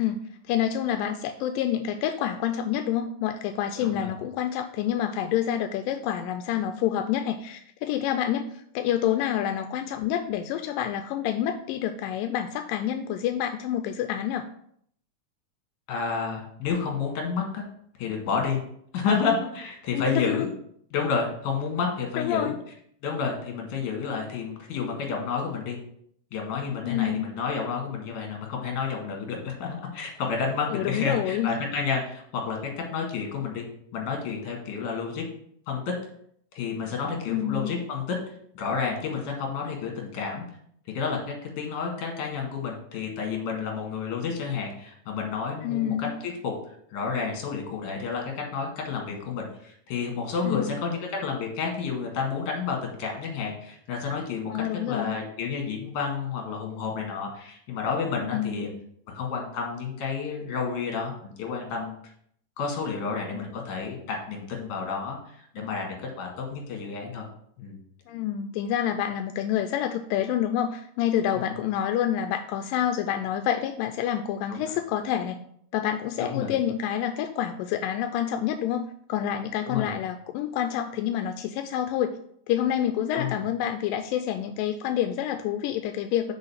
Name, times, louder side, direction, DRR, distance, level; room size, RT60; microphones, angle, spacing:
voice 1, 0.0-14.5 19.9-20.5 22.2-22.6 26.8-27.3 30.7-31.5 37.3-37.7 45.6-46.1 50.5-50.7 54.5-55.2 58.3-58.9 68.1-75.4 75.7-82.2 82.5-86.3, left 10 dB, 90° left, 7 dB, 2.2 m, -28 dB
voice 2, 15.9-17.6 18.0-18.6 18.9-20.5 20.9-22.5 23.0-25.8 26.3-32.6 32.9-33.6 33.9-35.2 35.7-35.9 36.5-38.2 38.5-40.5 40.9-46.6 46.9-48.2 48.5-58.7 59.1-61.9 62.6-67.3 67.6-67.8 71.4-71.5 74.5-74.6 76.2-76.5 79.6-79.9 83.1-83.4, left 5 dB, 70° left, 1 dB, 3.2 m, -30 dB
6.5 x 4.9 x 5.7 m, 0.66 s
omnidirectional pair, 3.8 m